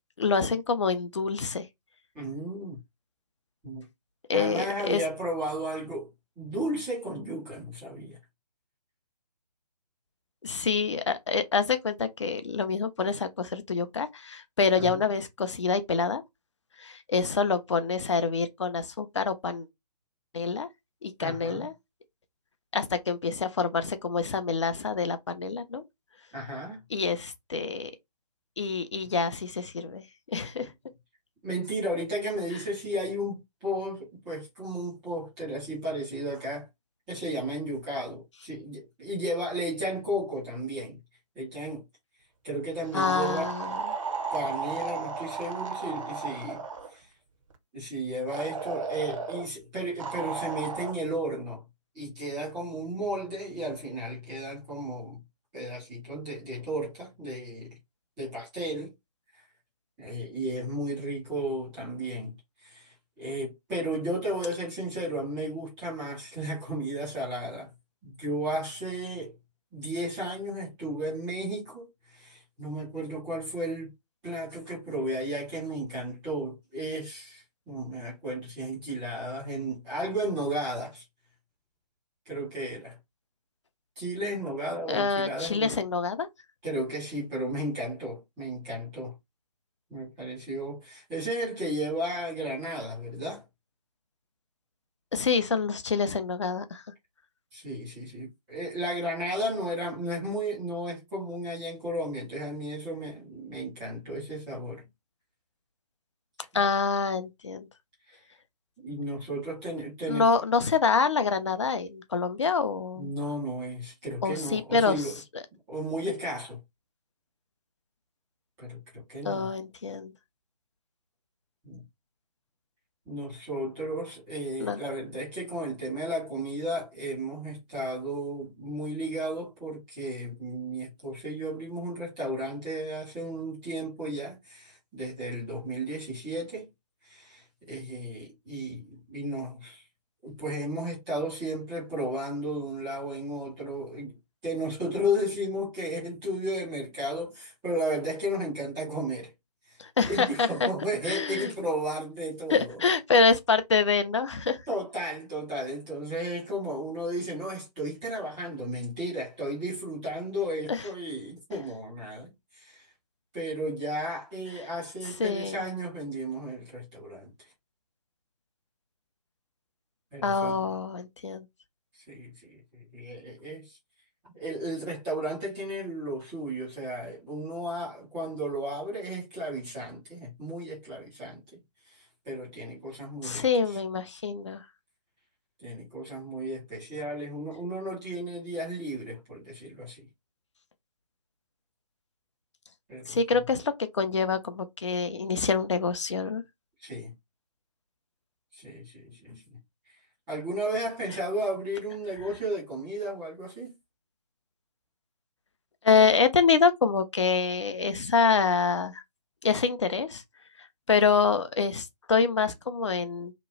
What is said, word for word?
Lo hacen como en dulce. Mm, mm. Eh, Jamás es había probado algo dulce con yuca, no sabía. Sí, ha eh, haz de cuenta que lo mismo pones a cocer tu yuca, pero ya una Ajá. vez cocida y pelada, eso lo pones a hervir con azúcar o panela y Ajá. canela, hasta que empiece a formarse como esa melaza de la panela, ¿no? Ajá. Y, este, y y ya así se sirve. Mentira, ahorita que me dices, sí hay un pos pues, como un póster así parecido acá, que se llama enyucado, sí, lle y lleva le echan coco también, le echan creo que también lleva Ah. canela, no estoy seguro si si si lleva esto, eh, y s pero pero se mete en el horno y queda como un molde y al final quedan como pedacitos de de torta, de de pastel, eh, y es muy rico también. Eh, pero yo te voy a ser sincero, a mí me gusta más la comida salada. Yo hace diez años estuve en México, no me acuerdo cuál fue el plato que probé allá que me encantó. Es, no me acuerdo si es enchiladas, en, algo en nogadas, creo que era. Chile en nogada o Ah, enchiladas en ¿chiles en nogada. nogada? Creo que sí, pero me encantó, me encantó. Me pareció. Ese es el que lleva granada, ¿verdad? Sí, son los chiles en nogada, ajá. Sí, sí, sí. Eh, la granada no era, no es muy, no es común allá en Colombia, entonces a mí eso me, me encantó ese sabor. Ah, entiendo. Y nosotros ten- tenemos, ¿No no se da la granada en Colombia o no, no es, creo o que no, sí, o pero sí, lo, s o muy escaso, pero creo que oh, no. entiendo. Nosotros, eh, No. la verdad es que con el tema de la comida hemos estado muy ligados porque mi esposa y yo abrimos un restaurante hace un tiempo ya, desde el dos mil diecisiete, eh, y, y nos, pues hemos estado siempre probando de un lado en otro, y que nosotros decimos que es estudio de mercado, pero la verdad es que nos encanta comer y comer y probar de todo. Pero es parte de, ¿no? Total, total. Entonces es como uno dice, no, estoy trabajando, mentira, estoy disfrutando esto y como nada. Pero ya eh, hace tres Sí. años vendimos el restaurante. Pero son, Oh, entiendo. sí, sí, sí, sí, e- e- es, el, el restaurante tiene lo suyo, o sea, uno a- cuando lo abre es esclavizante, es muy esclavizante, pero tiene cosas muy Sí, me ricas. imagino. Tiene cosas muy especiales. Uno, uno no tiene días libres, por decirlo así. Pero Sí, creo que es lo que conlleva como que iniciar un negocio, ¿no? sí, sí, sí, sí, sí. ¿Alguna vez has pensado abrir un negocio de comida o algo así? Eh, he tenido como que esa ese interés, pero estoy más como en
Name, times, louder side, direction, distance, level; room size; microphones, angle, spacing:
voice 1, 0.2-1.7 4.3-5.0 10.4-16.2 16.8-19.7 20.3-20.7 21.0-21.7 22.7-25.8 26.9-27.9 28.6-30.0 30.3-30.7 42.9-43.9 84.9-86.3 95.1-96.8 106.5-107.7 110.1-113.1 114.2-115.0 119.2-120.1 124.6-124.8 149.8-150.7 151.1-151.5 152.5-154.6 160.7-160.8 165.2-165.7 170.2-171.5 183.2-184.6 193.1-196.4 205.8-209.0 209.4-210.2 210.9-213.3, left 5 dB, 45° left, 0.5 m, -26 dB
voice 2, 2.1-2.8 3.6-3.9 4.3-6.1 6.4-8.2 14.8-15.0 21.2-21.7 26.3-26.8 30.6-30.7 31.4-36.7 37.1-41.0 41.4-41.8 42.4-43.5 44.3-46.6 46.9-47.1 47.7-51.6 51.9-55.2 55.5-57.8 58.2-58.9 60.0-62.3 62.6-67.7 68.0-69.3 69.7-73.9 74.2-81.0 82.3-83.0 84.0-85.8 86.6-89.1 89.9-93.4 97.5-104.8 106.5-106.6 108.1-108.2 108.8-110.2 112.9-115.2 115.7-116.6 118.6-119.5 121.6-121.8 123.1-136.7 137.0-139.8 140.2-144.1 144.4-149.3 149.7-149.8 150.0-152.8 154.7-162.9 163.3-167.5 170.1-170.6 171.9-173.8 174.3-181.4 181.9-183.5 185.6-190.1 192.9-193.2 196.8-197.1 198.5-199.6 199.9-200.0 200.3-203.7, right 1 dB, 5° right, 0.4 m, -34 dB
sound 1, 43.0-46.9 48.3-49.5 50.0-50.9, right 5 dB, 55° right, 0.8 m, -34 dB
3.0 x 2.2 x 3.9 m
figure-of-eight pair, 145°, 21 cm